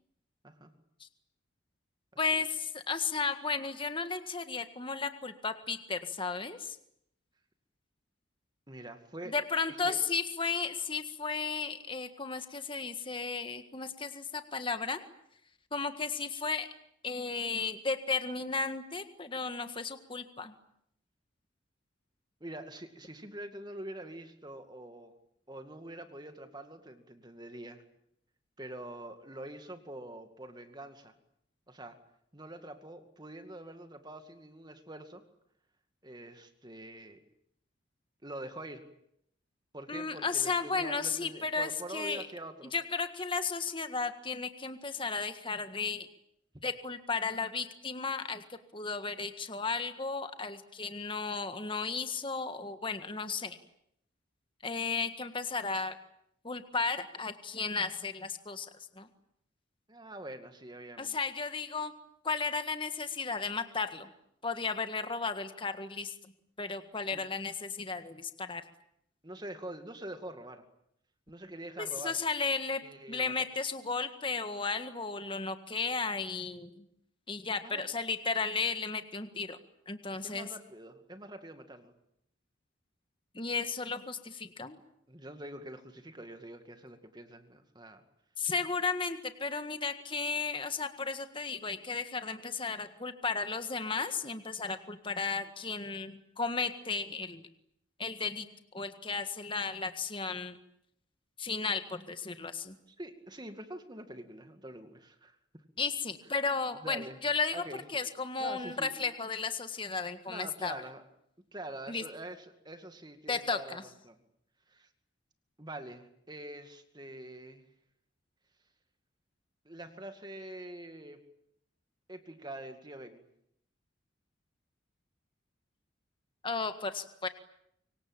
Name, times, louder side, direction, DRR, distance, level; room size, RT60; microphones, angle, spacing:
voice 1, 2.2-6.8 9.3-15.0 15.7-16.7 17.0-20.5 39.9-42.2 42.7-46.1 46.6-48.4 48.7-53.6 54.6-55.9 56.4-58.7 58.9-59.1 61.0-61.9 62.2-64.1 64.4-66.3 66.6-68.6 71.8-72.8 73.1-76.8 77.3-79.6 79.9-80.5 83.3-84.8 88.4-97.4 98.0-100.6 101.4-102.7 105.8-107.6 107.9-110.8 111.9-112.0 113.3-113.8 126.4-127.3, left 4 dB, 25° left, 9 dB, 1.7 m, -34 dB
voice 2, 8.7-9.3 9.7-10.0 22.4-25.1 25.5-27.8 28.6-31.1 31.7-32.0 32.3-35.2 36.0-37.2 38.2-38.8 39.7-42.7 59.9-61.2 67.1-67.2 69.2-70.6 71.3-72.2 72.8-73.3 77.6-77.8 80.2-81.9 85.1-88.0 103.0-105.4 106.8-107.2 107.5-107.9 108.4-108.9 110.3-111.0 111.5-114.2 114.7-114.9 115.6-117.7 119.7-121.2 122.1-123.2, right 1 dB, 20° right, 8 dB, 2.2 m, -45 dB
25.5 x 24.0 x 9.0 m, 0.74 s
head